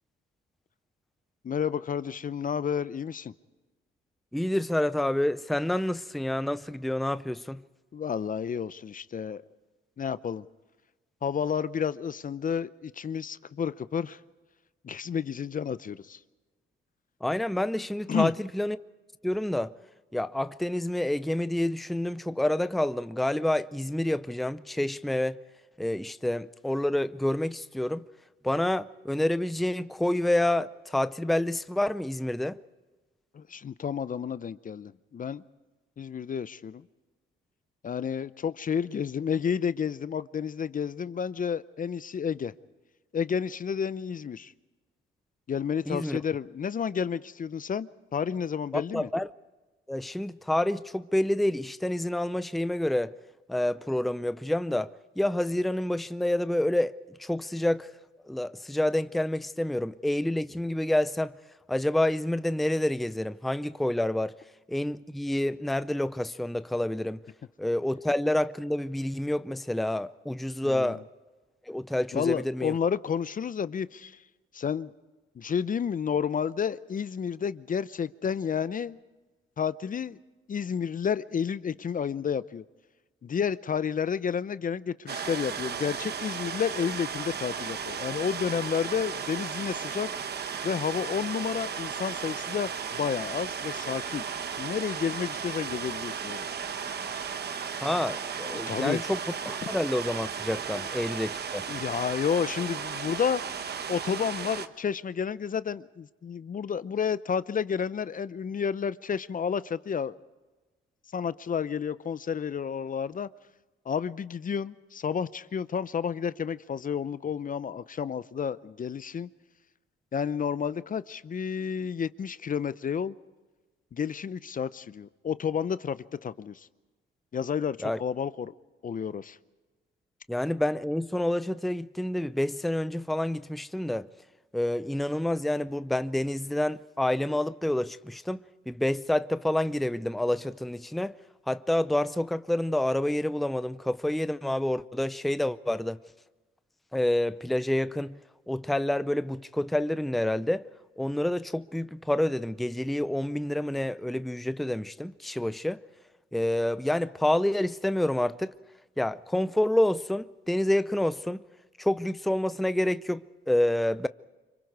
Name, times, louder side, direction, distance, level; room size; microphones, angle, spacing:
voice 1, 1.4-3.3 7.9-9.4 10.0-10.5 11.2-14.2 14.8-16.2 18.1-18.3 33.3-35.4 36.0-36.8 37.8-42.5 43.1-44.5 45.5-49.1 70.6-71.0 72.1-74.2 74.5-74.9 75.4-79.0 79.6-80.2 80.5-82.6 83.2-90.1 90.6-94.2 94.6-96.5 98.7-99.0 100.7-100.8 101.7-103.4 103.9-110.1 111.1-113.3 113.9-119.3 120.1-123.1 123.9-126.7 127.3-128.5 128.8-129.4, left 7 dB, 40° left, 0.7 m, -31 dB
voice 2, 4.3-7.6 17.2-18.8 19.2-19.7 20.1-25.4 25.8-28.0 28.4-32.6 45.9-46.2 48.7-49.3 49.9-53.1 53.5-57.9 58.2-61.3 61.7-64.4 64.7-67.2 67.6-71.0 71.7-72.7 97.8-99.2 99.5-101.6 127.8-128.0 130.3-134.1 134.5-141.2 141.5-146.0 146.9-148.2 148.5-150.6 151.0-155.8 156.3-158.5 159.0-161.4 161.8-164.1, left 1 dB, ahead, 0.6 m, -28 dB
sound 1, 85.1-104.7, right 7 dB, 55° right, 1.2 m, -35 dB
26.5 x 24.5 x 4.8 m
cardioid pair, 80°, 21 cm